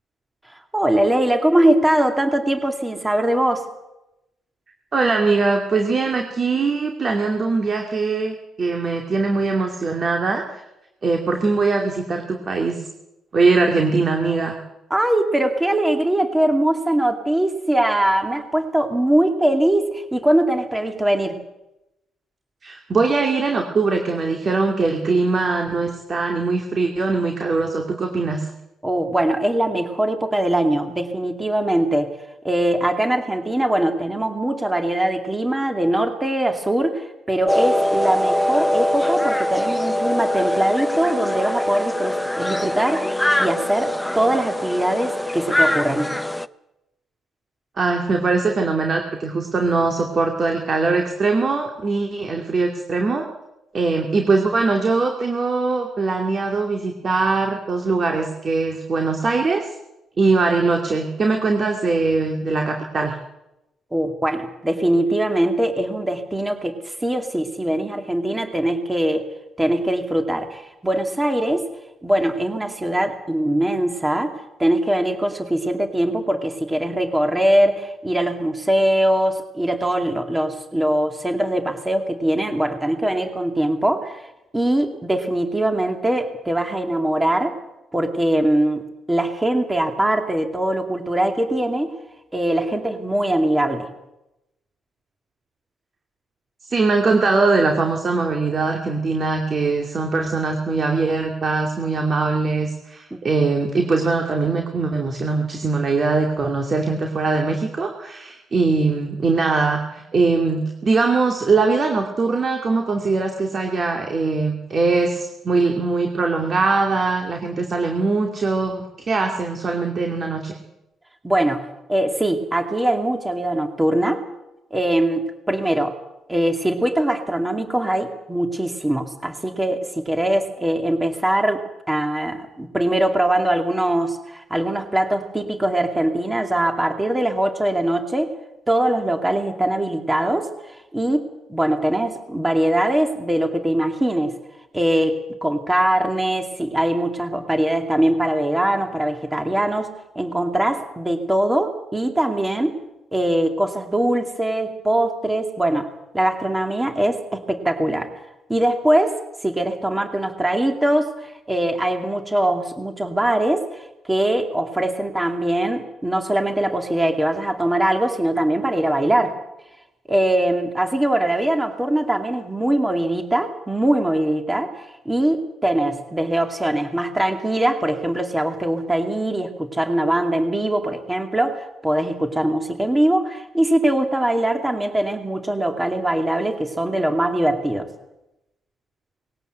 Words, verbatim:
Hola Leila, ¿cómo has estado tanto tiempo sin saber de vos? Hola amiga, pues bien, aquí planeando un viaje que me tiene muy emocionada. Eh, por fin voy a visitar tu país. Voy a ir a Argentina, amiga. Ay, pero qué alegría, qué hermosa noticia. Me has puesto muy feliz. ¿Y cuándo tenés previsto venir? Voy a ir en octubre, que me dijeron que el clima no está ni muy frío ni muy caluroso. ¿Tú qué opinas? Oh, bueno, es la mejor época del año, definitivamente. Eh, acá en Argentina, bueno, tenemos mucha variedad de clima, de norte a sur, pero es la mejor época porque tenemos un clima templadito donde vas a poder disfrut- disfrutar y hacer todas las actividades que se te ocurran. Ay, me parece fenomenal porque justo no soporto el calor extremo ni el frío extremo. Eh, y pues bueno, yo tengo planeado visitar dos lugares, que es Buenos Aires y Bariloche. ¿Qué me cuentas de, de la capital? Uh, bueno, definitivamente es un destino que sí o sí, si venís a Argentina, tenés que, tenés que disfrutar. Buenos Aires, bueno, es una ciudad inmensa, tenés que venir con suficiente tiempo porque si querés recorrer, ir a los museos, ir a todos lo- los, los centros de paseos que tienen, bueno, tenés que venir con tiempo y definitivamente te vas a enamorar porque mm, la gente, aparte de todo lo cultural que tiene, eh, la gente es muy amigable. Sí, me han contado de la famosa amabilidad argentina, que son personas muy abiertas, muy amables. Eh, y pues bueno, también me, me emociona muchísimo la idea de conocer gente fuera de México. Y, y nada, eh, digamos, la vida nocturna, ¿cómo consideras que es allá? Eh, ¿es muy, muy prolongada? ¿La gente sale mucho? ¿Qué hacen usualmente en una noche? Bueno, eh, sí, aquí hay mucha vida nocturna. Em, primero, eh, circuitos gastronómicos hay muchísimos, así que si querés eh, empezar ah, primero probando algunos, algunos platos típicos de Argentina, ya a partir de las ocho de la noche todos los locales están habilitados y bueno, tenés variedades de lo que te imagines. Eh, con carnes, sí, hay muchas variedades también para veganos, para vegetarianos encontrás de todo y también eh, cosas dulces, postres. Bueno, la gastronomía es espectacular. Y después, si querés tomarte unos traguitos, eh, hay muchos, muchos bares que ofrecen también no solamente la posibilidad de que vayas a tomar algo, sino también para ir a bailar. Eh, así que bueno, la vida nocturna también es muy movidita, muy movidita, y tenés desde opciones más tranquilas, por ejemplo, si a vos te gusta ir y escuchar una banda en vivo, por ejemplo, podés escuchar música en vivo, y si te gusta bailar, también tenés muchos locales bailables que son de los más divertidos.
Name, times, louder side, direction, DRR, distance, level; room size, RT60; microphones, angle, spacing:
voice 1, 0.7-3.7 14.9-21.4 28.8-32.2 32.4-43.0 43.4-46.1 63.9-69.2 69.6-71.7 72.0-84.2 84.5-87.6 87.9-91.9 92.3-93.9 103.1-103.2 121.2-124.2 124.7-126.0 126.3-138.3 138.7-140.5 140.9-144.3 144.7-152.8 153.1-155.9 156.1-158.1 158.5-163.6 164.0-169.4 170.1-187.9, right 1 dB, 15° right, 5 dB, 2.4 m, -21 dB
voice 2, 4.9-10.6 11.0-12.9 13.3-14.5 22.6-28.5 47.8-53.3 53.7-59.7 60.2-63.1 96.6-120.6, right 3 dB, 40° right, 3 dB, 2.5 m, -21 dB
sound 1, 37.5-46.5, left 1 dB, 5° left, 0.7 m, -22 dB
20.0 x 17.5 x 8.0 m, 0.91 s
cardioid pair, 90°, 0 cm